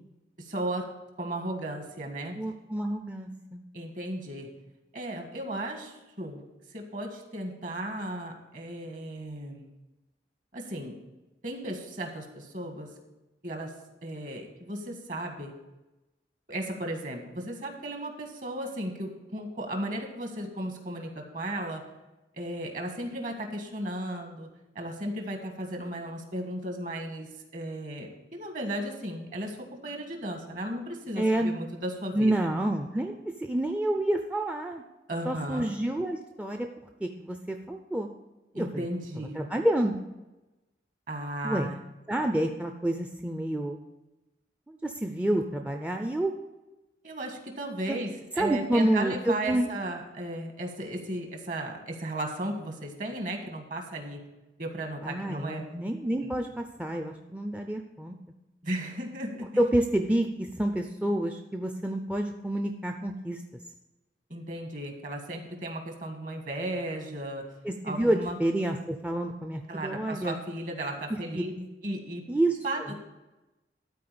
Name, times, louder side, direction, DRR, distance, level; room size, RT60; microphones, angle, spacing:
voice 1, 0.4-2.5 3.7-4.5 4.9-6.4 6.7-9.7 10.5-11.0 11.4-12.9 13.4-15.5 16.5-21.9 22.4-24.5 24.7-32.3 35.1-35.7 38.5-39.4 41.1-41.8 47.0-54.2 54.6-55.7 56.2-56.3 58.6-59.6 64.3-67.5 67.8-68.4 69.7-71.5 71.8-72.2 72.6-73.0, right 1 dB, 50° right, 4 dB, 1.6 m, -35 dB
voice 2, 2.4-3.6 31.2-31.5 32.1-33.1 33.4-34.8 35.3-36.7 37.0-38.1 38.6-38.7 39.4-39.9 41.4-41.7 42.1-43.8 44.7-46.3 47.9-48.0 48.4-49.7 55.0-58.2 59.6-63.4 67.6-70.4 71.3-71.7 72.3-72.6, right 1 dB, 5° right, 4 dB, 0.5 m, -28 dB
12.5 x 4.5 x 6.8 m, 1.0 s
head